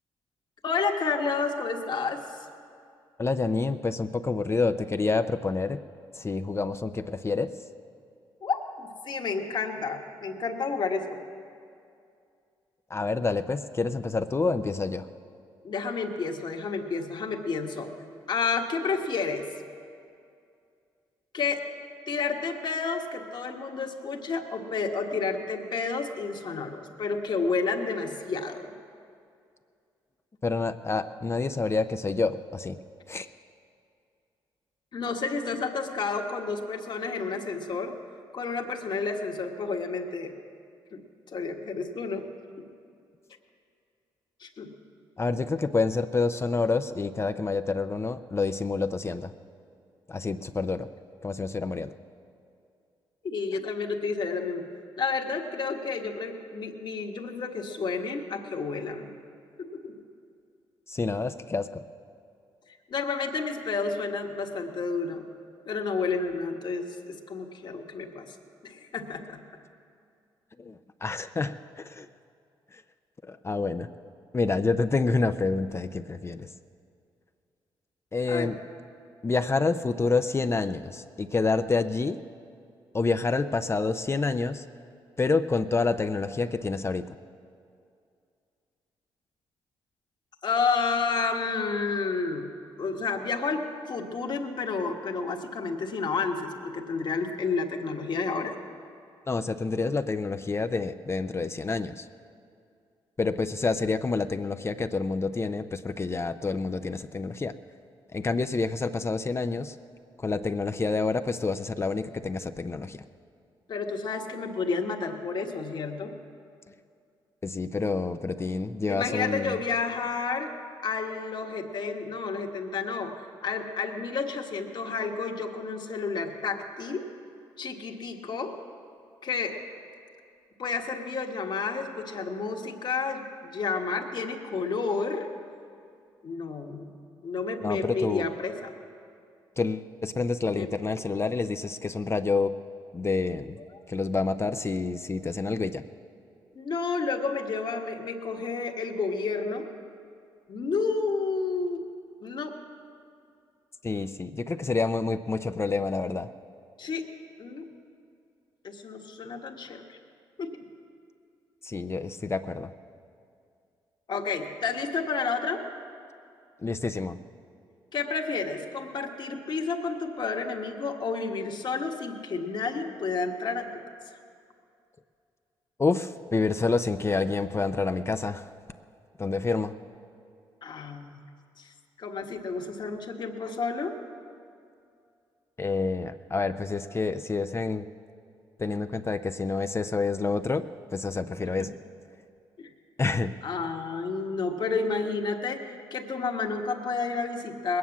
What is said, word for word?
Hola Carlos, ¿cómo estás? Hola Janine, pues un poco aburrido. Te quería proponer si jugamos un qué prefieres. Sí, me encanta, me encanta jugar eso. A ver, dale pues. ¿Quieres empezar tú o empiezo yo? Déjame empiezo, déjame empiezo, déjame pienso. Ah, ¿qué prefieres? ¿Que tirarte pedos que todo el mundo escuche o, pe- o tirarte pedos insonoros, pero que huelan demasiado? Pero na- ah, nadie sabría que soy yo, ¿o sí? No sé si estás atascado con dos personas en un ascensor, con una persona en el ascensor, pues obviamente sabría que eres tú, ¿no? A ver, yo creo que pueden ser pedos sonoros y cada que me vaya a tirar uno lo disimulo tosiendo. Así, súper duro, como si me estuviera muriendo. Y yo también utilizaría lo mismo. La verdad, creo que yo, pre- mi- mi- yo prefiero que suenen a que huelan. Sí, no, es que qué asco. Normalmente mis pedos suenan bastante duro, pero no huelen a nada, entonces es como que algo que me pasa. Ah, bueno. Mira, yo te tengo una pregunta de qué prefieres. A ver, Em, ¿viajar al futuro cien años y quedarte allí o viajar al pasado cien años, pero con toda la tecnología que tienes ahorita? am, o sea, viajo al futuro, pero, pero básicamente sin avances, porque tendría el- el- la tecnología de ahora. No, o sea, tendrías la tecnología de, de dentro de cien años. Pero pues, o sea, sería como la tecnología que todo el mundo tiene, pues porque ya todo el mundo tiene esa tecnología. En cambio, si viajas al pasado cien años, con la tecnología de ahora, pues tú vas a ser la única que tenga esa tecnología. Pero tú sabes que me podrías matar por eso, ¿cierto? Pues sí, pero, pero Tin, llevas Imagínate yo un... viajar a los setenta, no, los setenta no, al, al mil ochocientos algo y yo con un celular táctil chiquitico que puede hacer videollamadas, escuchar música, llamar, tiene color. No, no me, No, me, pero me iría tú, presa. tú les prendes la Me- linterna del celular y les dices que es un rayo de... que los va a matar si, si te hacen algo y ya. no, luego me lleva, me, me coge el gobierno. No, no, Sí, sí, yo creo que sería muy, muy, mucho problema, la verdad. sí, no, eso no suena tan chévere. Sí, yo estoy de acuerdo. Ok, ¿estás listo para la otra? Listísimo. ¿Qué prefieres? ¿Compartir piso con tu peor enemigo o vivir solo sin que nadie pueda entrar a tu casa? Uf, vivir solo sin que alguien pueda entrar a mi casa. ¿Dónde firmo? Ah, ¿cómo así? ¿Te gusta estar mucho tiempo solo? Eh, a ver, pues es que si es en... teniendo en cuenta de que si no es eso, es lo otro, pues o sea, prefiero eso. Ay, no, pero imagínate que tu mamá nunca pueda ir a visitar.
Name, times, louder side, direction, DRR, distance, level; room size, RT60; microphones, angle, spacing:
voice 1, 0.6-2.4 8.4-11.2 15.6-17.9 18.3-19.5 21.3-21.6 22.1-28.7 34.9-37.9 38.3-40.3 40.9-41.0 41.3-42.3 42.6-42.7 44.4-44.7 53.2-54.6 55.0-59.1 59.6-60.0 62.7-65.2 65.6-68.3 68.6-69.4 78.3-78.5 90.4-92.5 92.8-98.5 113.7-116.1 118.9-120.5 120.8-127.0 127.6-128.5 129.2-129.5 130.6-135.3 136.2-136.9 137.2-138.7 140.5-140.7 143.6-143.7 146.5-149.7 150.5-151.8 152.2-152.5 156.8-157.0 157.4-157.7 158.6-160.0 160.4-160.6 164.1-165.6 167.9-173.7 174.1-174.2 180.6-181.2 181.6-181.7 182.0-183.9 191.6-191.7 192.6-192.7 193.4-197.8, left 4 dB, 55° left, 2 dB, 1.6 m, -30 dB
voice 2, 3.2-5.8 6.1-7.5 12.9-15.1 30.4-32.8 33.1-33.3 45.2-49.3 50.1-50.9 51.2-51.9 60.9-61.8 70.6-72.1 72.7-72.8 73.3-73.9 74.3-76.5 78.1-78.6 79.2-82.2 82.9-84.6 85.2-87.0 99.3-102.1 103.2-107.5 108.1-109.8 110.2-113.0 117.4-119.6 137.6-138.3 139.6-142.5 142.9-143.6 143.9-145.8 153.8-156.3 161.6-162.7 166.6-167.2 175.8-178.5 179.2-179.7 185.6-187.8 188.6-190.6 190.9-191.7 193.0-193.3, left 3 dB, 30° left, 9 dB, 0.6 m, -28 dB
20.0 x 9.5 x 7.2 m, 2.4 s
cardioid pair, 70°, 9 cm